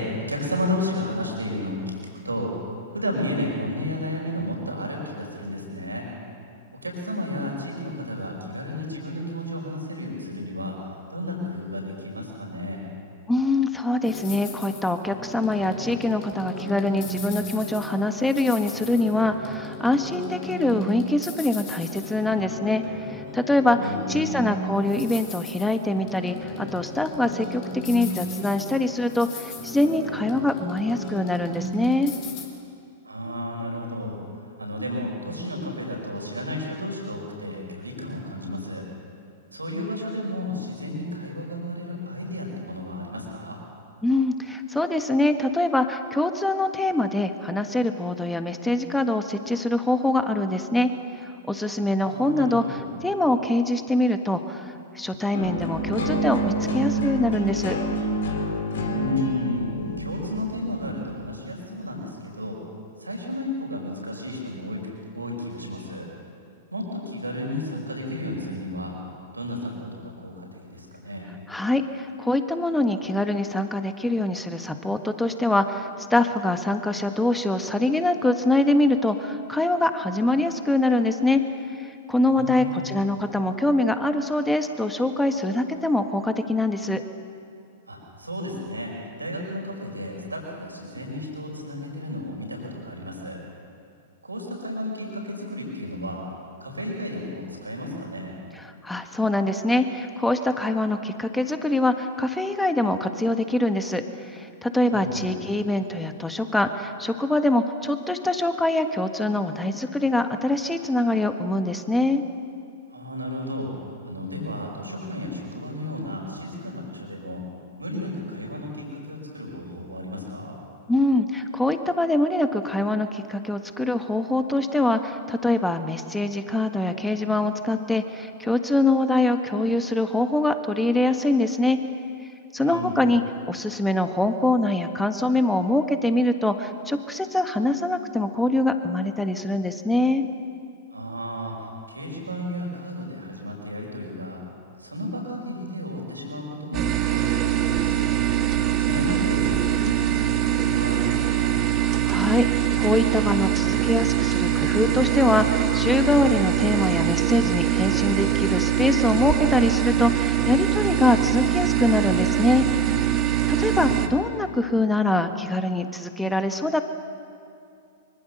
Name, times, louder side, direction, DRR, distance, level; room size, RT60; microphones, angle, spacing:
voice 1, 0.0-2.5 2.9-6.1 6.7-12.9 23.7-24.4 33.0-34.2 34.6-38.9 39.5-43.6 52.0-52.9 58.9-62.6 63.0-64.8 65.1-66.1 66.7-68.9 69.3-71.3 82.3-83.0 87.9-93.4 94.2-96.3 96.6-98.3 104.9-105.3 112.9-113.7 114.0-117.5 117.8-120.6 132.6-133.0 140.9-144.4 144.8-148.1 148.8-151.6 163.5-164.1, left 1 dB, 85° right, 0 dB, 5.2 m, -32 dB
voice 2, 13.3-22.8 23.1-23.8 24.1-32.1 44.0-50.9 51.2-57.8 71.5-81.4 81.8-87.0 98.8-112.2 120.9-131.8 132.5-133.2 133.5-140.2 152.1-162.7 163.5-166.8, left 2 dB, 5° left, 7 dB, 1.6 m, -24 dB
sound 1, 14.0-32.4, left 1 dB, 40° left, 4.4 m, -35 dB
sound 2, 55.3-61.3, right 1 dB, 65° left, 3.6 m, -28 dB
sound 3, 146.7-164.1, right 11 dB, 30° right, 1.9 m, -23 dB
24.5 x 24.0 x 6.7 m, 2.5 s
figure-of-eight pair, 105°, 0 cm